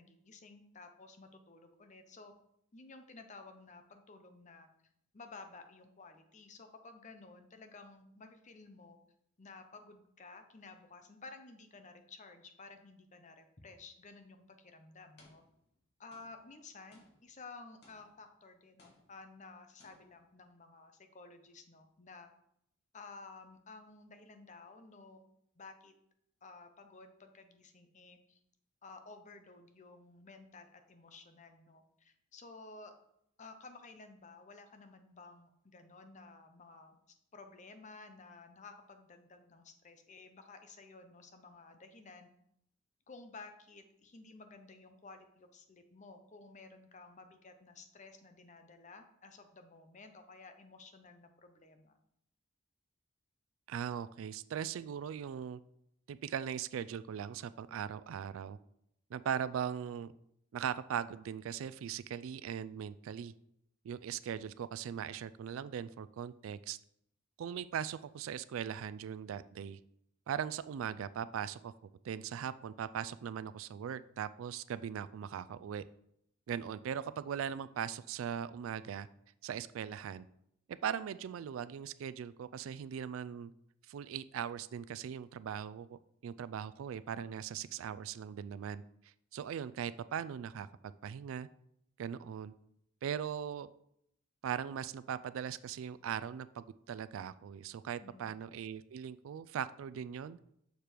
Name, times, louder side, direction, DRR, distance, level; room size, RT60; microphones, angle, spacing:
voice 1, 0.0-2.3 2.7-4.7 5.1-9.0 9.4-15.4 16.0-22.3 22.9-25.3 25.5-25.9 26.4-28.4 28.8-32.9 33.4-37.0 37.3-42.3 43.1-52.0 98.0-98.5, left 3 dB, 35° left, 7 dB, 0.7 m, -54 dB
sound 1, 14.2-14.3 15.2-15.8 16.1-18.4 18.8-19.5 19.8-20.4, left 2 dB, 55° left, 1.9 m, -66 dB
voice 2, 53.7-55.6 56.1-58.6 59.1-60.1 60.5-63.3 63.8-66.8 67.4-69.8 70.3-71.7 72.0-75.8 76.5-79.1 79.4-80.3 80.7-83.5 83.9-88.8 89.3-90.7 91.0-91.5 92.0-92.5 93.0-93.7 94.4-100.4, right 8 dB, 75° right, 16 dB, 0.3 m, -39 dB
6.7 x 5.0 x 4.5 m, 0.74 s
head